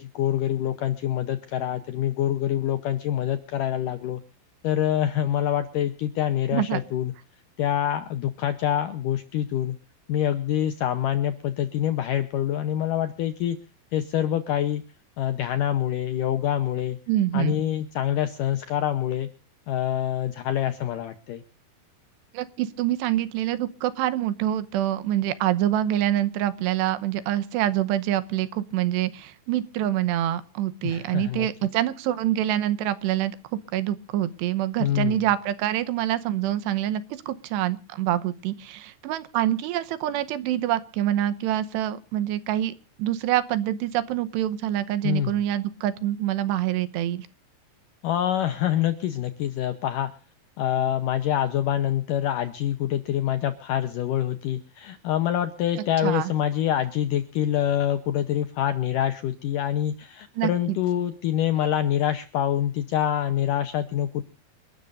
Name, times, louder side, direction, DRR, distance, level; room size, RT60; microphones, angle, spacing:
voice 1, 0.0-4.2 4.6-7.1 7.6-9.8 10.1-13.6 13.9-14.8 15.2-17.0 17.3-19.3 19.7-21.4 30.8-31.5 34.8-35.2 45.0-45.4 48.0-50.1 50.6-64.2, left 11 dB, 80° left, 9 dB, 1.9 m, -26 dB
voice 2, 17.1-17.5 22.3-33.4 33.7-42.7 43.0-47.3 56.0-56.3 60.4-60.5, right 12 dB, 85° right, 12 dB, 3.1 m, -26 dB
29.0 x 12.5 x 2.6 m, 0.34 s
omnidirectional pair, 4.9 m